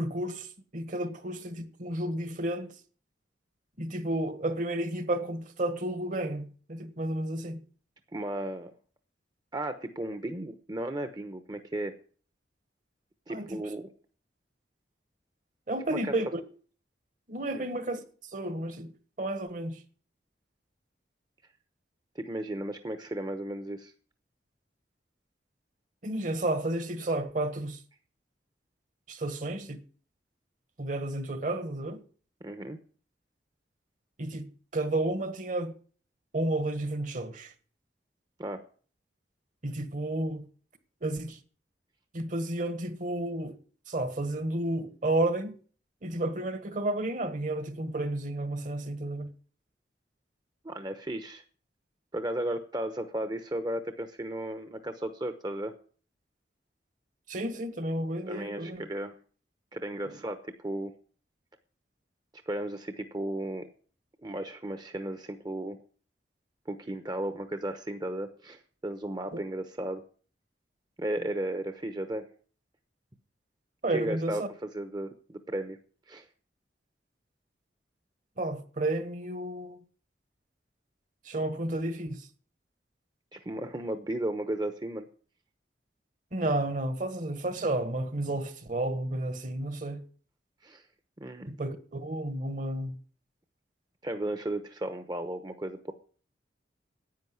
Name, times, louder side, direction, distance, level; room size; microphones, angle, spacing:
voice 1, 0.0-2.7 3.8-7.6 13.3-13.6 15.7-16.4 17.3-18.0 18.3-18.9 19.2-19.8 26.0-27.8 29.1-29.8 30.8-32.0 34.2-35.7 36.3-37.5 39.6-40.4 41.0-41.4 42.1-43.6 43.9-45.6 46.0-49.3 57.3-58.9 60.0-60.2 69.3-69.4 73.8-74.5 78.4-79.8 81.2-82.2 86.3-90.0 91.5-93.0, right 1 dB, 45° right, 1.5 m, -32 dB
voice 2, 8.1-8.8 9.5-11.9 13.3-13.9 15.9-16.1 17.5-17.6 22.1-23.9 32.4-32.8 38.4-38.6 50.6-51.4 52.1-55.7 58.3-59.1 59.7-60.9 62.5-63.7 64.2-65.8 66.7-70.0 71.0-72.3 73.9-75.8 76.1-76.3 83.3-85.1 90.6-90.8 91.2-91.5 94.0-95.9, right 1 dB, 25° right, 0.9 m, -35 dB
10.5 x 9.1 x 9.4 m
head